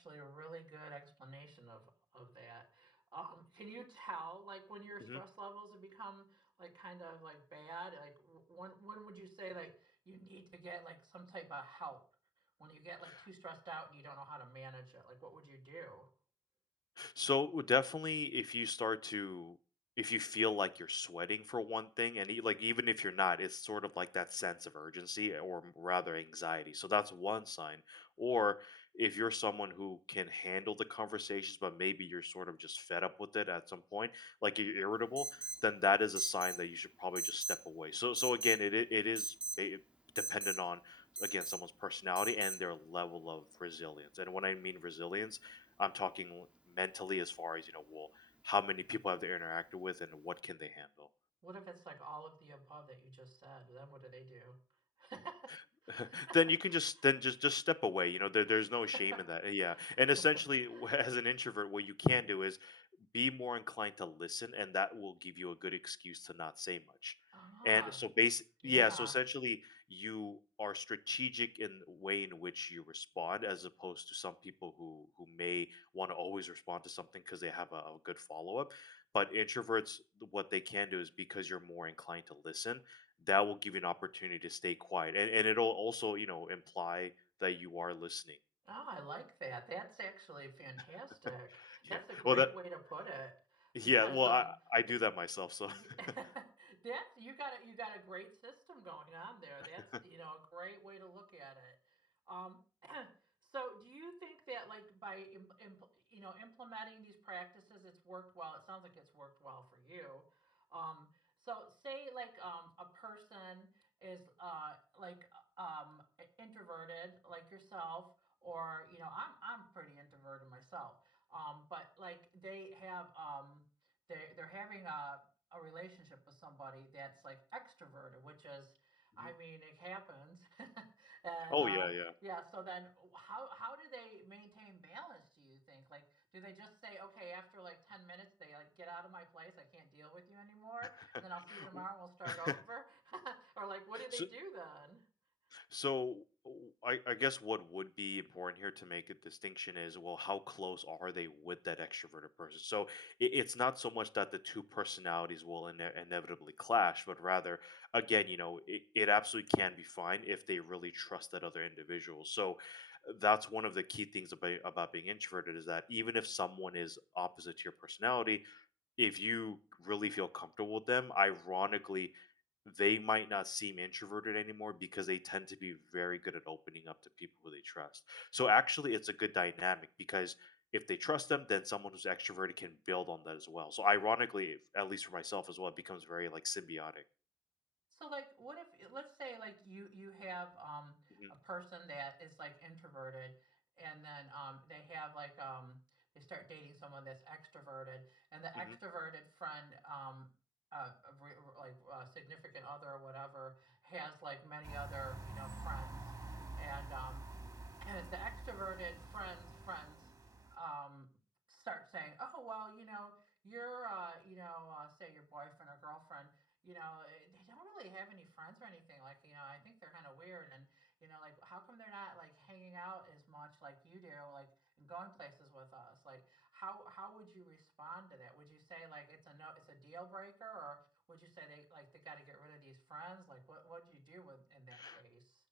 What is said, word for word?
actually a really good explanation of of that. Um, can you tell, like, when your mm-hmm. stress levels have become like kind of like bad? Like, when when would you say like you need to get like some type of help? When you get like too stressed out and you don't know how to manage it, like what would you do? So definitely, if you start to, if you feel like you're sweating for one thing, and e- like even if you're not, it's sort of like that sense of urgency or m- rather anxiety. So that's one sign. Or if you're someone who can handle the conversations, but maybe you're sort of just fed up with it at some point, like you're irritable, then that is a sign that you should probably just step away. So so again, it i- it is ba- dependent on, again, someone's personality and their level of resilience. And when I mean resilience, I'm talking mentally, as far as, you know, well, how many people have they interacted with and what can they handle. What if it's like all of the above that you just said? Then what do they do? Then you can just then just just step away. You know, there, there's no shame in that. Yeah, and essentially, as an introvert, what you can do is be more inclined to listen, and that will give you a good excuse to not say much. And Ah, so, base yeah, so yeah. essentially, you are strategic in the way in which you respond, as opposed to some people who who may want to always respond to something because they have a, a good follow up. But introverts, what they can do is, because you're more inclined to listen, that will give you an opportunity to stay quiet, and, and it'll also, you know, imply that you are listening. Oh, I like that. That's actually fantastic. Yeah, That's a well, that, great way to put it yeah, because well, i um i do that myself, so that's you got a, you got a great system going on there. That's, you know, a great way to look at it. Um, so do you think that like by im im you know, implementing these practices, it's worked well? It sounds like it's worked well for you. Um, so say like um, a person is uh, like um, introverted like yourself, or you know, I'm I'm pretty introverted myself. Um, but like they have um, they they're having a a relationship with somebody that's like extroverted, which is, I Mhm. mean, it happens. And Oh yeah, uh, yeah. yeah, so then how how do they maintain balance, do you think? Like, do they just say, okay, after like ten minutes, they like get out of my place, I can't deal with you anymore, and then I'll see you tomorrow and we'll start over? Or like, what do they so do then? So w- I, I guess what would be important here to make a distinction is, well, how close are they with that extroverted person? So it, it's not so much that the two personalities will ine- inevitably clash, but rather, again, you know, it, it absolutely can be fine if they really trust that other individual. So uh, that's one of the key things about, about being introverted, is that even if someone is opposite to your personality, if you really feel comfortable with them, ironically, they might not seem introverted anymore because they tend to be very good at opening up to people who they trust. So actually, it's a good dynamic, because if they trust them, then someone who's extroverted can build on that as well. So ironically, if- at least for myself as well, it becomes very like symbiotic. So like what if, let's say like you you have um Mhm. a person that is like introverted, and then um they have like um they start dating someone that's extroverted, and the Mhm. extroverted friend um uh a re- re- like uh, significant other or whatever has like many other, you know, friends, and um the extroverted friends friends um start saying, oh well, you know, your uh you know, uh, say your boyfriend or girlfriend, you know, eh, they don't really have any friends or anything, like, you know, I think they're kind of weird, and you know, like, how come they're not like hanging out as much like you do, like, and going places with us? Like, how how would you respond to that? Would you say like it's a no, it's a deal breaker, or would you say they like they got to get rid of these friends? Like, what what do you do with in that case?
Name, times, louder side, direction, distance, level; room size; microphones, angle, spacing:
voice 1, 0.0-1.8 2.1-12.0 12.6-16.1 51.4-54.5 55.0-55.5 55.8-56.3 59.6-59.8 60.8-60.9 67.3-68.0 68.6-69.1 88.6-93.7 94.0-94.5 95.6-101.8 102.3-103.1 103.5-105.8 106.1-111.1 111.4-113.7 114.0-118.0 118.4-123.6 124.1-125.2 125.5-131.9 132.2-136.0 136.3-145.0 187.9-195.8 196.1-200.3 200.7-207.2 207.8-210.1 210.5-211.1 211.5-213.1 213.4-216.3 216.6-224.5 224.8-230.8 231.1-235.3, right 3 dB, 85° right, 2.6 m, -49 dB
voice 2, 17.0-19.6 20.0-39.8 40.2-51.1 55.9-62.9 63.1-67.1 67.6-87.1 87.4-88.4 91.6-91.8 92.3-92.5 93.7-96.0 131.5-132.1 141.5-141.7 142.2-142.5 144.1-144.3 145.5-168.6 169.0-172.3 172.8-187.0 191.2-191.3 234.7-235.0, left 4 dB, 60° left, 0.7 m, -37 dB
Alarm, 35.2-35.6 36.2-36.6 37.2-37.6 38.2-38.6 39.2-39.6 40.2-40.6 41.2-41.6 42.2-42.6, right 3 dB, 15° right, 0.6 m, -40 dB
sound 1, 204.6-210.6, right 2 dB, 55° right, 2.4 m, -48 dB
15.0 x 6.8 x 6.7 m
wide cardioid pair, 75°, 8 cm